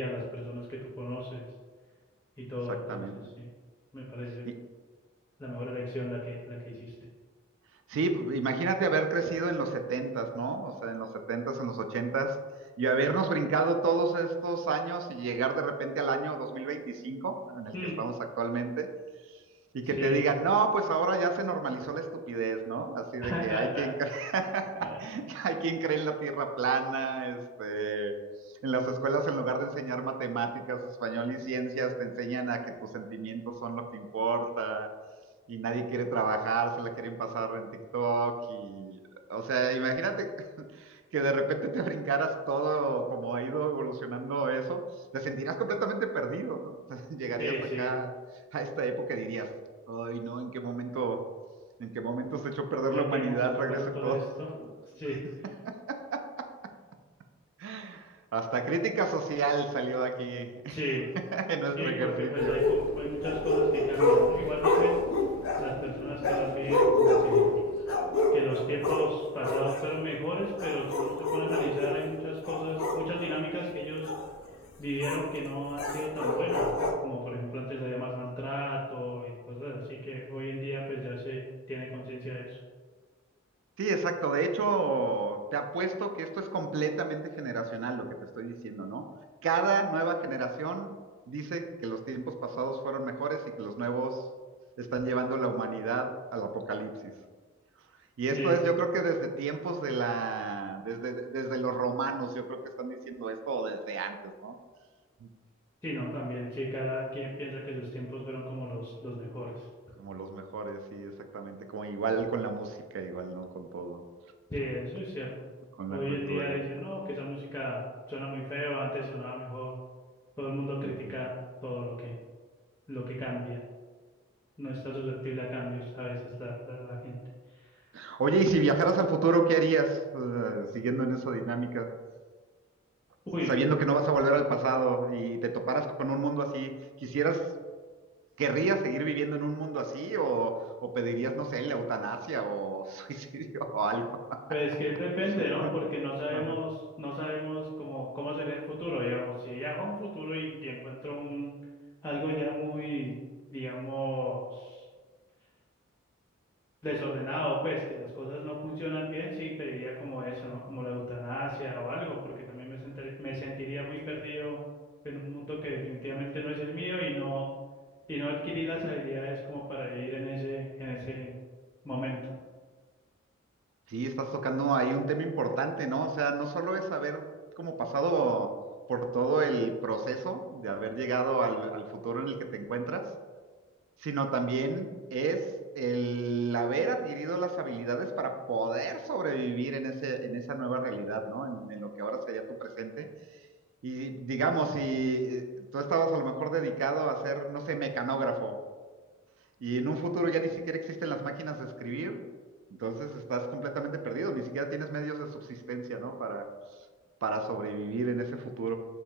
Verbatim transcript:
a las personas que tú conoces y todo. Entonces, Exactamente. sí, me parece Y, la mejor elección la que, la que hiciste. Sí, imagínate haber crecido en los setentas, ¿no? O sea, en los setentas, en los ochentas, y habernos brincado todos estos años y llegar de repente al año dos mil veinticinco, en el que estamos Mm, actualmente, y que te sí. digan, no, pues ahora ya se normalizó la estupidez, ¿no? Así de que hay quien cree, hay quien cree en la tierra plana, este, en las escuelas en lugar de enseñar matemáticas, español y ciencias, te enseñan a que tus sentimientos son lo que importa, y nadie quiere trabajar, se la quieren pasar en TikTok, y, o sea, imagínate que de repente te brincaras todo como ha ido evolucionando eso, te sentirás completamente perdido, ¿no? Llegarías Sí, sí. acá a esta época y dirías, ay no, ¿en qué momento, en qué momento se echó a perder la ¿En qué humanidad? momento Regrese pasó todo todo. esto? Sí. Hasta crítica social salió de aquí Sí, en nuestro sí, porque pues hay, ejercicio. co- hay muchas cosas que cambian. Igualmente, las personas cada vez como que, que los tiempos pasados fueron mejores, pero si uno se pone a analizar, hay muchas cosas, muchas dinámicas que ellos vivieron que no han sido tan buenas, como por ejemplo antes había más maltrato y cosas así que hoy en día pues ya se tiene conciencia de eso. Sí, exacto. De hecho, te apuesto que esto es completamente generacional lo que te estoy diciendo, ¿no? Cada nueva generación dice que los tiempos pasados fueron mejores y que los nuevos están llevando a la humanidad al apocalipsis. Y esto es, yo creo que Sí, desde tiempos de la, desde, desde los romanos, yo creo que están diciendo esto o desde antes, ¿no? sí, no, también, sí, cada quien piensa que sus tiempos fueron como los, los mejores. Como los mejores, sí, exactamente. Como igual con la música, igual, ¿no? Con todo, Sí, eso es cierto. con la Hoy en día cultura. dicen, no, que esa música suena muy feo, antes sonaba mejor. Todo el mundo critica todo lo que, lo que cambia. No está susceptible a cambios a veces la, la, la gente. Oye, y si viajaras al futuro, ¿qué harías? Uh, siguiendo en esa dinámica, sabiendo que Uy, no vas a volver al pasado y te toparas con un mundo así, ¿quisieras, querrías seguir viviendo en un mundo así o, o pedirías, no sé, la eutanasia o suicidio o algo? pues que depende, ¿no? Porque no sabemos, no sabemos cómo, cómo será el futuro, digamos. Si viajo a un futuro y, y encuentro un, algo ya muy, digamos, desordenado, pues que las cosas no funcionan bien, sí pediría como eso, ¿no? Como la eutanasia o algo, porque también me, sentir- me sentiría muy perdido en un mundo que definitivamente no es el mío y no, y no adquirí las habilidades como para ir en ese, en ese momento. Sí, estás tocando ahí un tema importante, ¿no? O sea, no solo es haber como pasado por todo el proceso de haber llegado al, al futuro en el que te encuentras, sino también es el haber adquirido las habilidades para poder sobrevivir en, ese, en esa nueva realidad, ¿no? En, en lo que ahora sería tu presente. Y digamos, si tú estabas a lo mejor dedicado a ser, no sé, mecanógrafo, y en un futuro ya ni siquiera existen las máquinas de escribir, entonces estás completamente perdido, ni siquiera tienes medios de subsistencia, ¿no? Para, para sobrevivir en ese futuro.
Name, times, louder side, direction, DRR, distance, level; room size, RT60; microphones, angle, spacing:
voice 1, 0.0-1.4 2.4-3.5 3.9-4.4 5.4-6.9 17.7-18.0 19.8-20.2 23.2-23.9 24.8-25.0 47.4-47.9 52.9-54.6 54.9-55.5 60.7-61.1 61.8-65.0 65.6-67.9 68.3-74.1 74.8-81.4 81.7-82.6 98.3-98.6 105.8-109.7 114.5-115.3 115.9-119.7 120.4-122.1 122.9-123.6 124.6-127.2 133.3-133.5 144.5-151.5 152.0-153.2 153.5-154.9 156.8-164.6 165.0-167.5 168.1-171.4 171.8-172.2, equal, 10° left, -5 dB, 0.4 m, -35 dB
voice 2, 2.7-3.2 4.4-4.5 7.9-12.4 12.8-18.9 19.7-28.1 28.6-34.9 35.5-39.0 39.3-44.8 45.1-48.1 48.5-49.5 49.9-51.2 51.8-54.2 55.6-56.5 57.6-60.8 61.3-62.6 83.8-89.0 89.4-90.9 91.3-94.2 94.8-97.1 98.2-104.5 105.2-105.3 110.0-114.0 115.8-116.6 120.8-121.2 127.9-131.9 133.5-136.7 137.0-137.5 138.4-144.0 145.6-145.7 146.3-146.6 173.9-178.5 178.9-183.1 184.0-193.1 193.8-198.6 199.6-202.2 202.8-206.4 207.2-208.7, right 4 dB, 70° right, 7 dB, 0.3 m, -31 dB
sound 1, 62.4-69.1 69.4-69.8 70.4-72.0 72.4-73.4 74.0-74.2 75.0-75.2 75.8-76.9, left 2 dB, 90° left, 0.5 m, -27 dB
4.4 x 3.2 x 2.2 m, 1.4 s
head